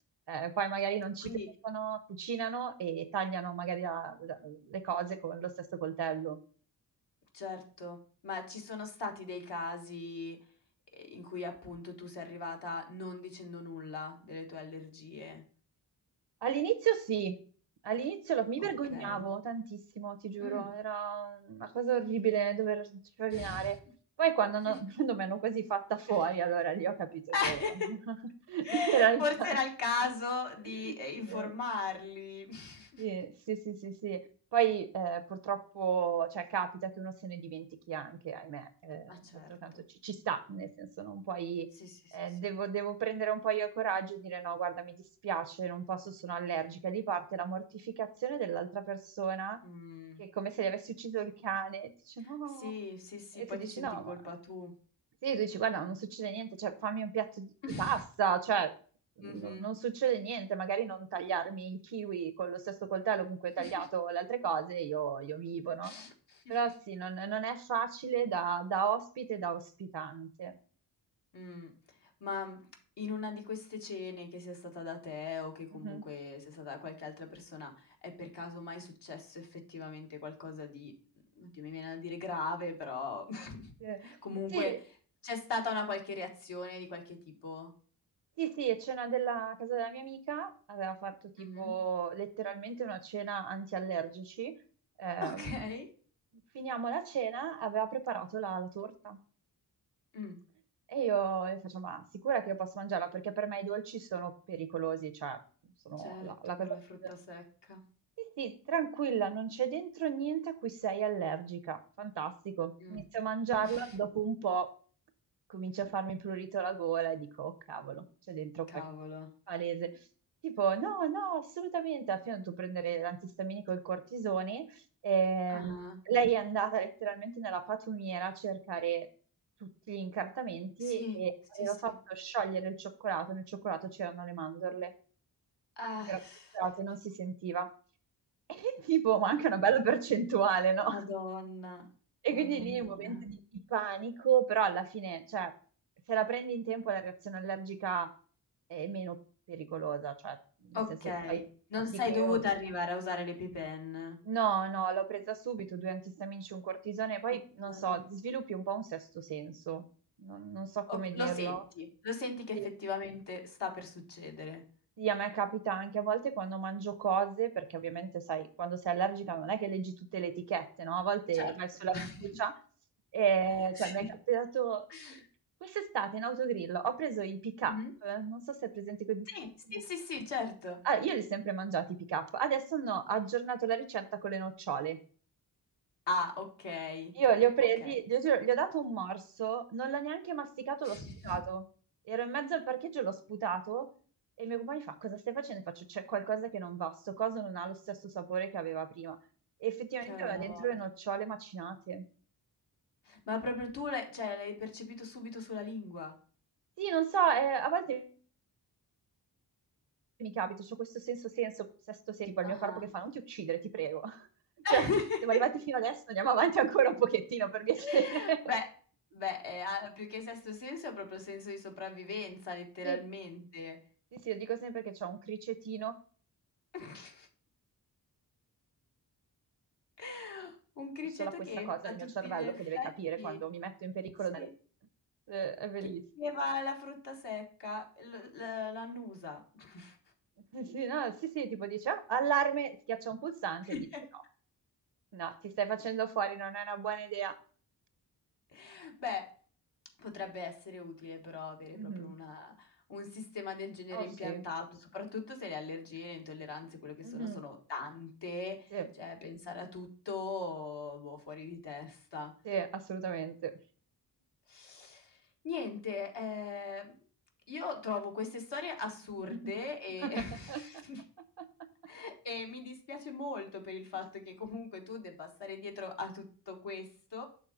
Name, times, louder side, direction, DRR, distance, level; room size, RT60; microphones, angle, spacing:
voice 1, 0.3-1.3 1.6-5.5 5.8-6.4 16.4-17.4 17.8-23.8 24.2-27.6 27.9-28.2 28.5-29.5 30.8-31.0 31.3-31.5 33.0-34.2 34.5-39.7 40.0-41.7 42.1-49.6 50.2-52.7 53.3-54.2 55.2-57.5 57.8-58.7 59.2-65.9 66.5-70.6 75.8-76.0 83.8-84.2 84.5-84.8 88.4-94.5 95.0-95.7 96.5-99.2 100.9-105.4 105.9-106.8 108.2-114.7 115.5-118.8 119.5-119.9 120.4-124.7 125.0-129.1 129.6-134.9 136.1-136.2 136.5-137.7 138.5-141.0 142.2-143.4 143.7-145.5 146.1-148.1 148.7-149.2 149.5-150.4 150.6-150.8 151.3-151.4 151.9-152.4 154.2-159.9 160.2-161.6 162.5-162.7 165.0-172.0 172.2-172.5 173.1-174.9 175.6-177.7 178.0-179.3 180.8-185.0 187.2-191.6 192.1-193.9 194.4-199.2 199.6-202.0 206.8-208.1 210.2-214.3 214.7-214.9 215.2-218.4 222.8-223.0 224.1-225.9 231.2-231.3 231.7-234.5 235.3-236.0 240.5-243.8 245.1-247.4 251.7-252.1 253.9-254.4 257.0-257.5 258.7-258.9 262.4-263.5 269.3-269.4 270.0-270.8 271.4-271.5, right 8 dB, 80° right, 11 dB, 0.8 m, -33 dB
voice 2, 7.3-10.4 10.9-15.4 18.9-19.3 20.4-20.7 23.3-23.7 26.1-26.2 27.3-27.9 28.6-33.0 39.1-39.8 41.8-42.5 49.6-50.2 52.2-54.7 57.6-58.0 59.2-59.7 63.6-63.9 65.8-66.6 71.3-71.7 72.2-72.7 73.0-80.9 81.4-83.7 84.0-84.7 85.2-87.7 91.4-91.7 95.2-95.9 100.1-100.4 106.0-106.8 107.1-107.9 112.8-113.0 113.6-113.9 118.7-119.3 125.5-126.0 130.8-131.2 131.6-132.0 135.8-136.5 140.9-141.9 142.3-143.2 150.7-151.4 151.7-154.2 157.7-158.0 160.9-164.6 171.3-171.5 171.9-172.2 173.8-174.1 174.9-175.2 177.7-177.9 179.3-180.8 186.1-187.1 190.8-191.4 200.1-200.8 203.1-206.1 212.4-212.8 214.6-215.2 217.8-218.7 219.1-223.8 226.7-227.3 230.0-233.4 234.3-234.5 236.2-240.0 243.7-244.0 248.5-249.3 250.0-258.7 259.0-262.3 264.5-265.1 265.4-266.9 267.5-271.0 271.9-277.3, left 4 dB, 80° left, 2 dB, 1.5 m, -39 dB
6.4 x 3.9 x 5.0 m, 0.42 s
cardioid pair, 65°, 41 cm